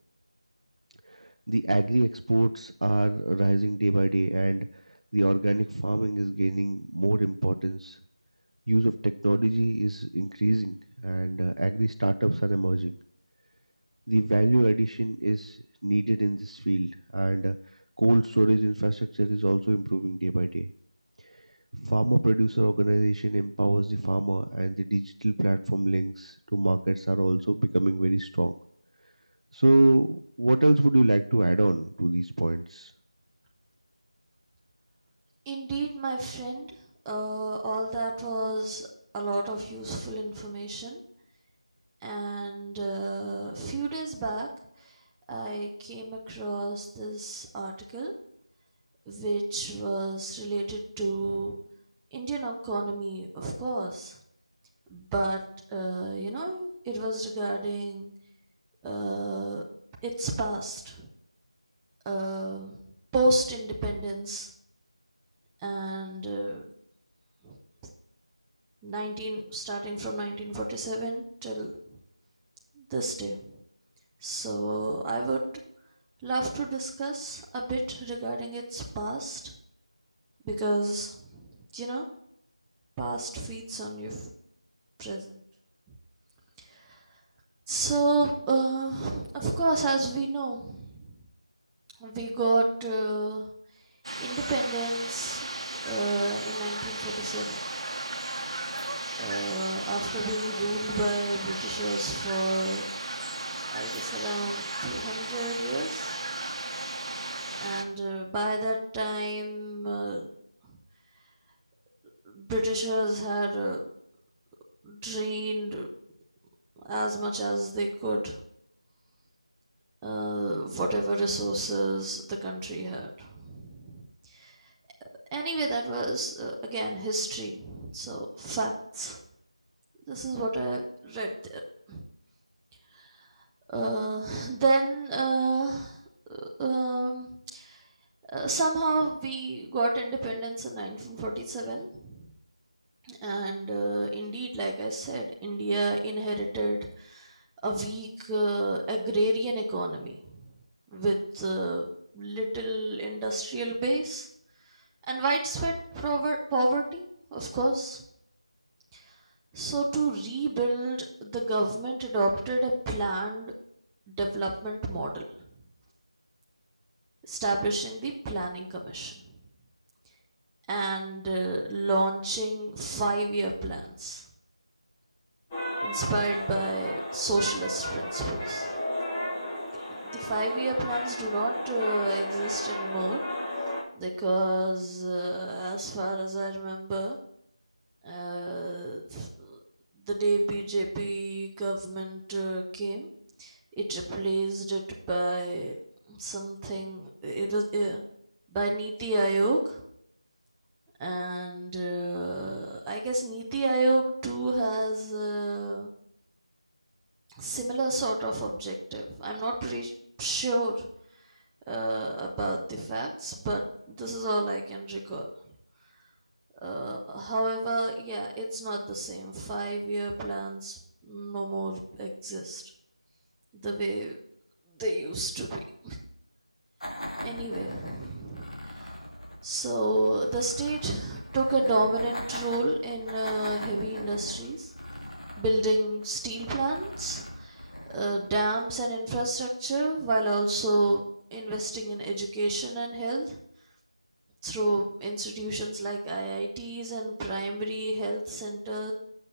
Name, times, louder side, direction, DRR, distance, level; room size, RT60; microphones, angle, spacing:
voice 1, 1.1-8.0 8.7-12.9 14.1-17.6 18.0-20.7 21.2-21.4 21.7-28.5 29.5-32.9, right 2 dB, 85° right, 8 dB, 0.4 m, -24 dB
voice 2, 35.5-36.7 37.1-38.9 39.1-41.0 42.0-44.5 45.3-48.1 49.1-51.6 52.1-54.2 54.9-55.4 55.7-58.1 58.8-59.6 60.0-61.1 62.1-62.8 63.1-64.5 65.6-66.6 67.4-67.6 68.8-71.7 72.8-73.6 74.2-75.4 76.2-79.5 80.4-82.1 83.0-84.3 85.0-85.4 87.7-91.0 92.0-93.5 94.2-95.5 95.8-97.6 99.2-102.9 103.7-106.1 107.6-110.3 112.3-113.8 114.8-115.9 116.9-118.4 120.0-124.0 124.4-124.5 125.3-129.2 130.1-131.6 131.9-132.0 133.0-133.1 133.7-136.0 136.3-137.8 138.3-142.3 143.1-147.3 147.6-150.2 150.9-151.9 152.1-154.3 155.1-157.0 157.3-158.0 158.9-159.0 159.5-163.5 164.2-165.3 167.3-169.1 170.7-174.2 175.8-178.7 179.9-183.2 183.9-187.2 188.0-189.6 190.0-193.1 193.4-194.8 195.1-195.8 196.1-198.0 198.5-199.8 201.0-205.9 207.3-209.9 210.2-210.9 211.7-215.2 216.6-220.8 221.1-222.6 223.5-224.2 224.8-225.6 225.8-226.0 227.2-228.5 229.4-234.7 235.4-237.6 237.9-241.0 241.3-243.4 244.4-248.9, right 2 dB, 10° right, -2 dB, 0.5 m, -30 dB
sound 1, 94.0-107.8, right 2 dB, 55° right, 1.0 m, -35 dB
Garage Jazz In Chicagos Suburbs, 175.5-183.8, left 1 dB, 15° left, 1.3 m, -33 dB
sound 2, 226.8-239.0, equal, 90° left, 2.0 m, -40 dB
7.3 x 6.5 x 4.0 m, 0.72 s
figure-of-eight pair, 165°, 3 cm